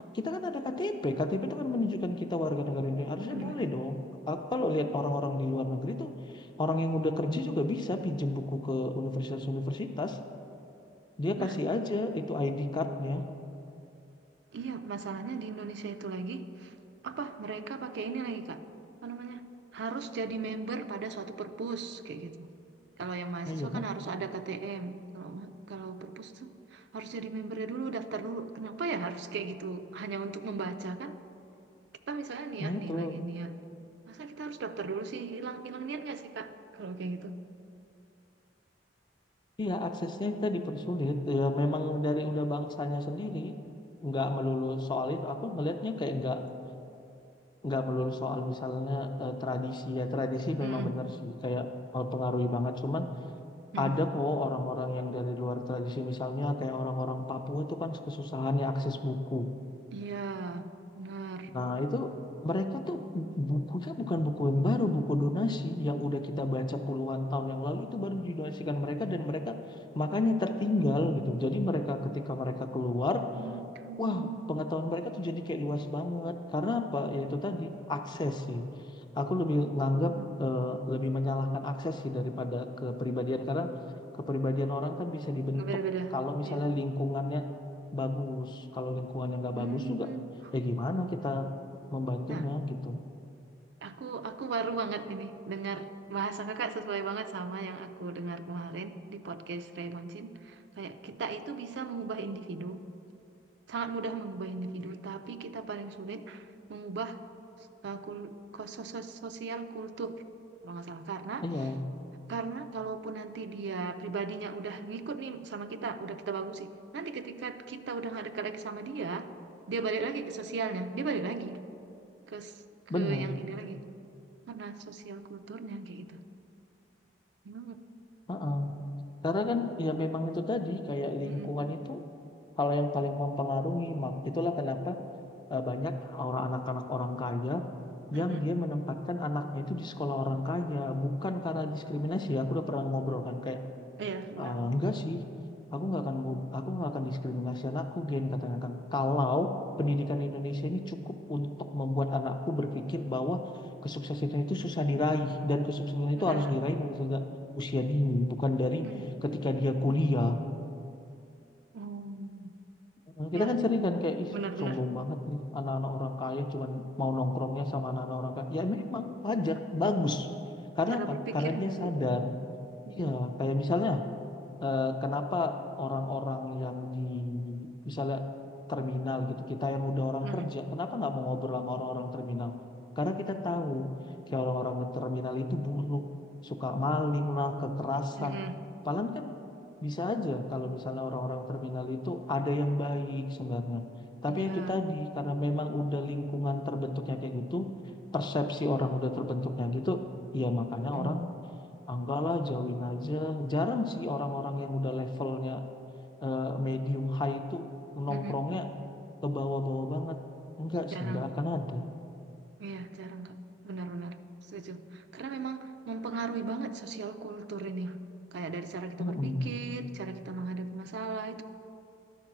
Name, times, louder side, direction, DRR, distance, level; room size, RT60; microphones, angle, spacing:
voice 1, 0.1-4.0 4.3-10.2 11.2-13.2 23.5-23.8 32.6-33.2 39.6-43.6 44.0-46.4 47.6-53.1 53.8-59.5 61.5-62.1 62.4-69.6 69.9-73.2 74.0-78.6 79.1-80.1 80.4-83.7 84.1-85.7 86.1-87.5 87.9-90.1 90.5-91.5 91.9-93.0 111.4-111.8 122.9-123.3 128.3-128.7 129.2-132.0 132.6-135.0 135.5-137.6 138.1-143.6 144.4-145.2 145.7-149.5 149.8-153.4 153.8-157.2 157.5-158.8 159.2-160.4 163.1-164.3 164.6-170.3 170.8-172.4 173.0-174.1 174.6-178.2 178.7-182.5 183.0-183.9 184.3-186.1 186.4-188.4 188.9-189.3 189.8-193.8 194.2-197.7 198.1-200.0 200.3-201.2 201.9-205.6 206.2-207.7 207.9-208.7 209.2-210.2 210.6-211.9 219.0-219.5, left 2 dB, 25° left, 7 dB, 0.4 m, -31 dB
voice 2, 3.3-3.6 11.4-11.6 14.5-16.7 17.0-18.6 19.0-19.4 19.7-22.5 23.0-31.1 32.1-33.6 34.1-37.4 50.6-51.0 53.7-54.0 59.9-61.5 73.3-74.5 79.9-80.3 85.5-86.1 86.4-86.6 89.5-90.2 92.3-92.5 93.8-102.8 103.7-107.2 107.8-110.2 110.6-111.5 112.3-119.3 119.7-121.6 122.3-122.6 122.9-123.9 124.5-126.2 127.4-127.8 131.2-131.6 138.1-138.5 144.0-144.8 156.1-156.6 158.8-159.1 161.7-162.5 163.3-163.6 164.3-164.8 170.9-172.1 172.8-173.2 180.2-180.5 188.1-188.6 194.3-194.8 200.9-201.3 208.1-208.4 210.9-211.3 212.6-213.4 213.6-214.2 214.5-218.0 218.3-221.4, right 4 dB, 65° right, 9 dB, 0.4 m, -37 dB
11.0 x 4.7 x 5.9 m, 2.7 s
head